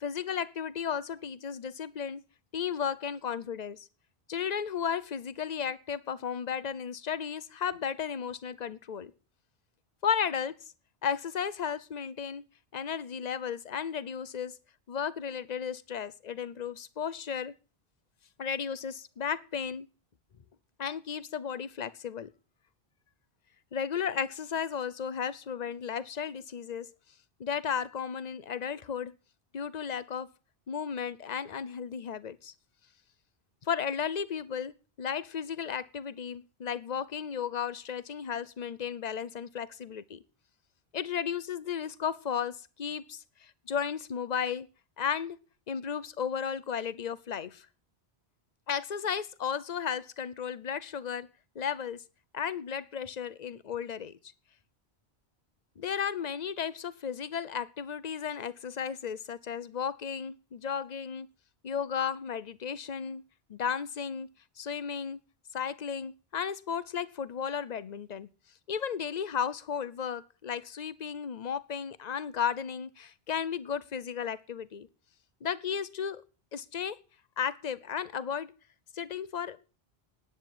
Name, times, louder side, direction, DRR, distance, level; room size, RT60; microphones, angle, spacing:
voice 1, 0.0-2.2 2.5-3.9 4.3-9.1 10.0-10.6 11.0-12.4 12.7-14.6 14.9-17.5 18.4-19.9 20.8-22.3 23.7-26.9 27.4-29.1 29.5-30.3 30.7-32.5 33.6-40.2 40.9-44.7 45.0-45.4 45.7-47.7 48.7-51.3 51.5-52.0 52.3-54.2 55.8-61.3 61.6-63.2 63.5-64.3 64.6-65.2 65.5-68.3 68.7-74.9 75.4-76.2 76.5-77.0 77.4-78.5 78.9-79.6, left 7 dB, 45° left, 18 dB, 0.8 m, -34 dB
9.9 x 9.7 x 9.0 m, 0.36 s
omnidirectional pair, 1.1 m